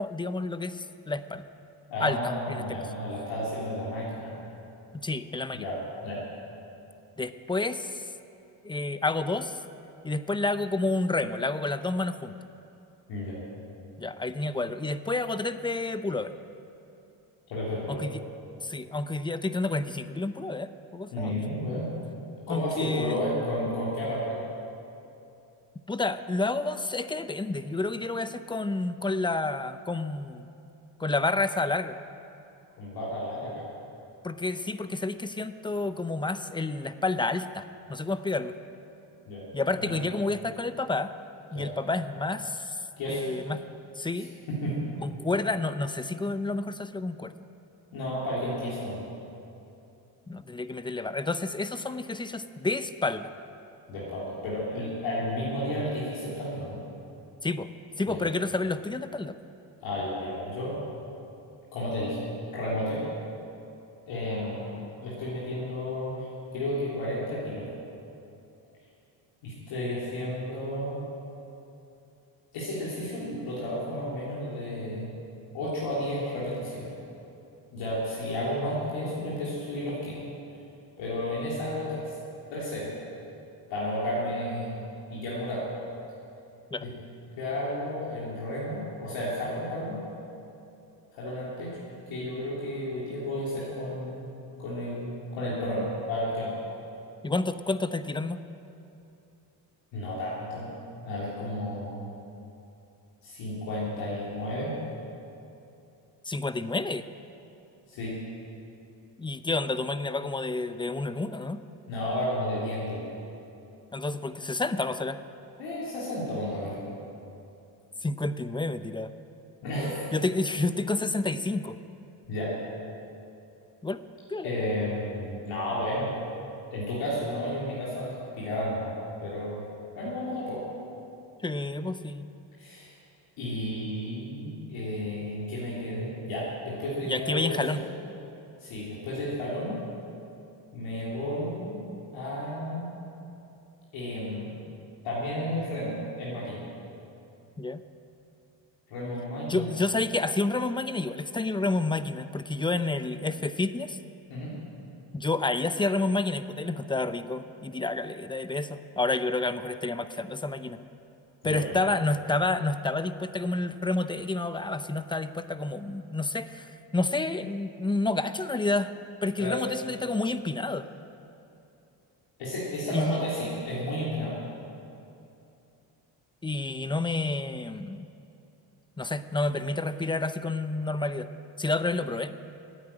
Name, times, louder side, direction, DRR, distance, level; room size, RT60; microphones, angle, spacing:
voice 1, 0.0-1.4 2.0-2.9 5.0-5.7 7.2-8.1 8.6-9.6 10.0-12.3 14.0-16.3 17.9-18.2 18.6-21.3 22.5-23.2 25.9-30.5 31.0-32.0 34.2-38.6 39.5-41.1 41.5-42.8 43.1-43.6 44.0-44.3 45.0-47.3 50.3-53.3 57.4-57.7 58.0-59.4 86.7-86.9 97.2-98.4 106.3-107.1 109.2-111.6 113.9-115.2 118.0-119.1 120.1-121.8 123.8-124.0 124.3-124.5 131.4-132.3 137.1-137.8 147.6-147.8 149.5-154.0 155.1-160.8 161.4-168.9 169.2-170.9 172.9-173.2 176.4-178.1 179.0-181.3 181.6-182.3, left 2 dB, 10° left, 12 dB, 0.6 m, -29 dB
voice 2, 1.9-4.3 5.5-5.7 6.0-6.2 13.1-13.4 17.5-18.1 21.1-21.9 22.5-24.4 32.8-33.6 39.3-39.4 39.8-40.0 41.5-41.7 43.0-43.3 44.1-44.8 47.9-49.0 53.9-56.8 58.1-58.2 59.8-60.8 61.7-62.2 62.5-63.0 64.1-67.7 69.4-71.0 72.5-75.1 75.5-76.9 77.7-80.2 81.0-82.1 82.5-82.9 83.7-84.8 85.1-85.6 86.8-86.9 87.4-90.0 91.1-91.7 92.1-94.3 94.6-96.5 99.9-100.7 101.0-102.0 103.2-104.8 107.9-108.1 111.9-113.0 115.6-116.7 119.6-120.0 122.3-122.5 124.4-126.1 126.7-128.9 129.2-129.6 130.0-130.6 132.6-132.9 133.4-137.8 138.6-139.8 140.7-141.8 142.1-142.9 143.9-144.6 145.0-146.6 148.9-149.8 154.3-154.6 161.4-161.8 169.4-169.6 172.4-174.3, left 1 dB, 80° left, -7 dB, 3.5 m, -32 dB
15.5 x 9.3 x 8.9 m, 2.8 s
cardioid pair, 90°, 46 cm